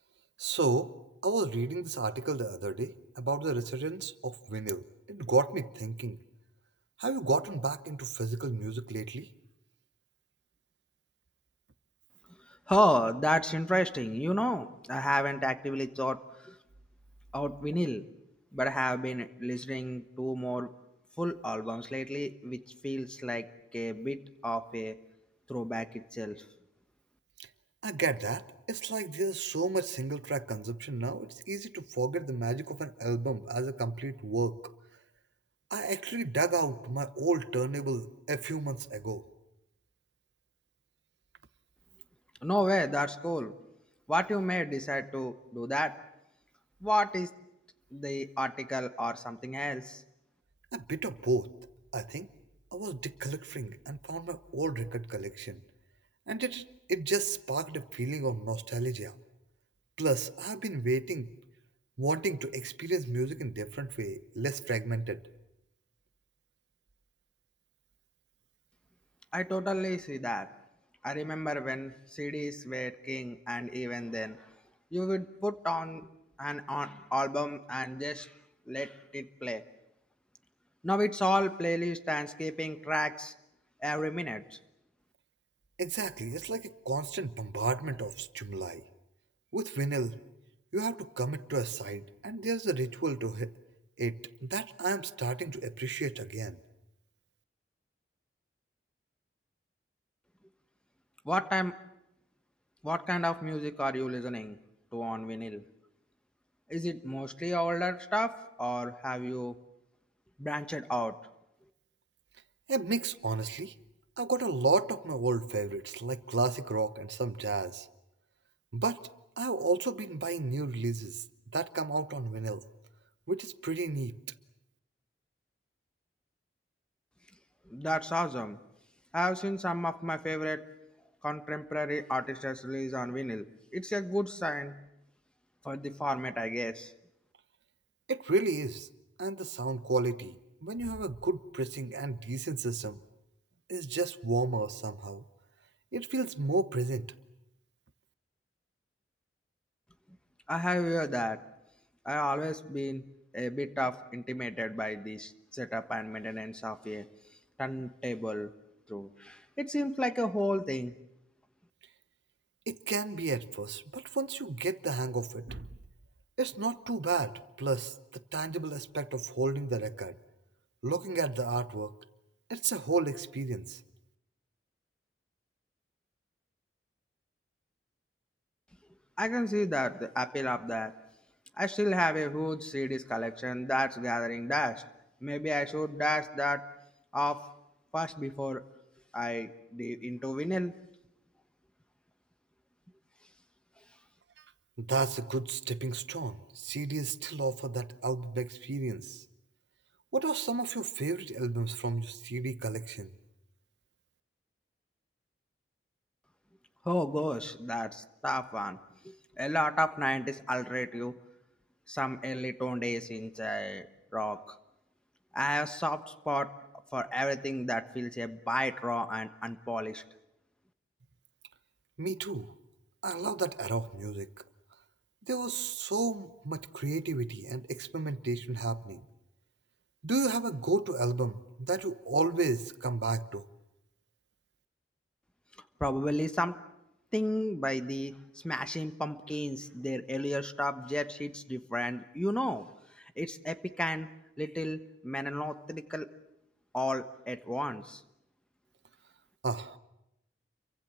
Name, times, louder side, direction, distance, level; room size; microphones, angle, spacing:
voice 1, 0.4-0.9 1.2-6.2 7.0-9.3 27.4-27.5 27.8-34.6 35.7-39.3 50.7-51.5 51.9-52.3 52.7-55.6 56.3-59.2 60.0-61.3 62.0-65.2 85.8-88.8 89.5-90.2 90.7-93.5 94.0-96.6 112.7-113.7 114.2-117.9 118.7-119.0 119.4-122.6 123.3-124.2 138.1-138.9 139.2-143.0 143.7-145.2 145.9-147.1 162.7-165.7 166.4-170.2 170.8-171.9 172.5-173.8 194.8-199.2 200.1-203.1 222.0-222.5 223.0-224.3 225.3-229.0 230.0-233.5 249.4-249.8, right 3 dB, 75° right, 1.0 m, -32 dB
voice 2, 12.7-16.5 17.3-18.0 18.5-20.7 21.2-23.4 23.7-24.2 24.4-24.9 25.5-26.4 42.4-43.5 44.1-46.0 46.8-47.3 47.9-50.0 69.3-70.5 71.0-74.4 74.9-76.1 76.4-78.3 78.7-79.6 80.8-83.3 83.8-84.6 101.2-101.7 102.8-104.6 104.9-105.6 106.7-109.5 110.4-111.1 127.7-128.6 129.1-130.6 131.2-133.4 133.7-134.8 135.6-136.9 150.5-151.4 152.0-153.0 153.3-157.1 157.6-158.5 158.9-160.9 179.2-180.9 181.6-184.8 185.2-186.6 187.1-187.4 187.9-188.6 189.1-190.7 206.8-208.8 209.0-211.1 211.9-213.9 214.1-214.4 215.3-216.5 216.9-220.0 235.8-236.5 237.1-238.2 238.4-242.6 243.2-244.1 244.4-246.1 246.7-248.0, equal, 5° left, 1.2 m, -32 dB
29.5 x 24.0 x 7.7 m
head